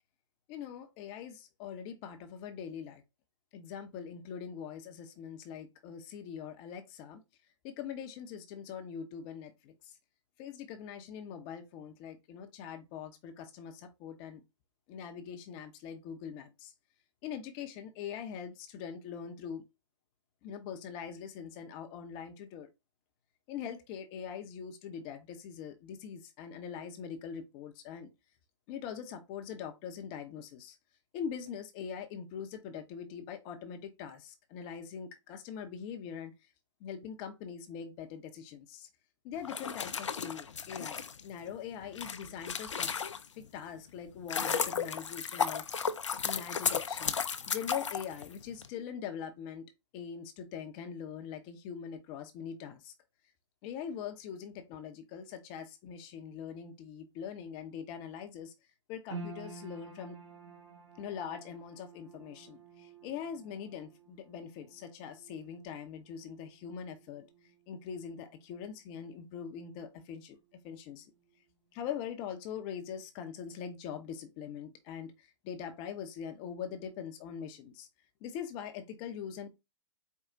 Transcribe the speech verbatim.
You know, A I is already part of our daily life. Example including voice assessments like uh, Siri or Alexa, recommendation systems on YouTube and Netflix, face recognition in mobile phones like you know chat box for customer support and navigation apps like Google Maps. In education, A I helps students learn through you know personalized lessons and our online tutor. In healthcare, A I is used to detect disease, disease and analyze medical reports, and it also supports the doctors in diagnosis. In business, A I improves the productivity by automatic tasks, analyzing customer behavior and helping companies make better decisions. There are different types of A I. Narrow A I is designed for specific tasks like voice recognition or image detection. General A I, which is still in development, aims to think and learn like a human across many tasks. A I works using technological such as machine learning, deep learning, and data analysis, where computers learn from you know large amounts of information. A I has many den- benefits such as saving time, reducing the human effort, increasing the accuracy, and improving the effici- efficiency. However, it also raises concerns like job displacement and data privacy and over the depends on machines. This is why ethical use and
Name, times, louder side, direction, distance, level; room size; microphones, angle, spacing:
voice 1, 0.5-3.0 3.5-7.2 7.6-9.9 10.4-14.4 14.9-16.7 17.2-19.6 20.4-22.7 23.5-28.1 28.7-30.8 31.1-36.3 36.8-38.9 39.2-43.0 43.3-45.6 46.2-47.2 47.5-52.9 53.6-58.5 58.9-60.2 61.0-67.3 67.7-70.4 70.6-71.1 71.7-77.9 78.2-79.5, left 8 dB, 35° left, 0.7 m, -42 dB
sound 1, 39.4-43.5 44.0-48.7, left 6 dB, 85° left, 0.5 m, -34 dB
sound 2, 59.1-71.5 71.8-72.7 73.2-73.3, right 3 dB, 90° right, 1.5 m, -52 dB
4.5 x 2.2 x 3.8 m
hypercardioid pair, 120°, 15 cm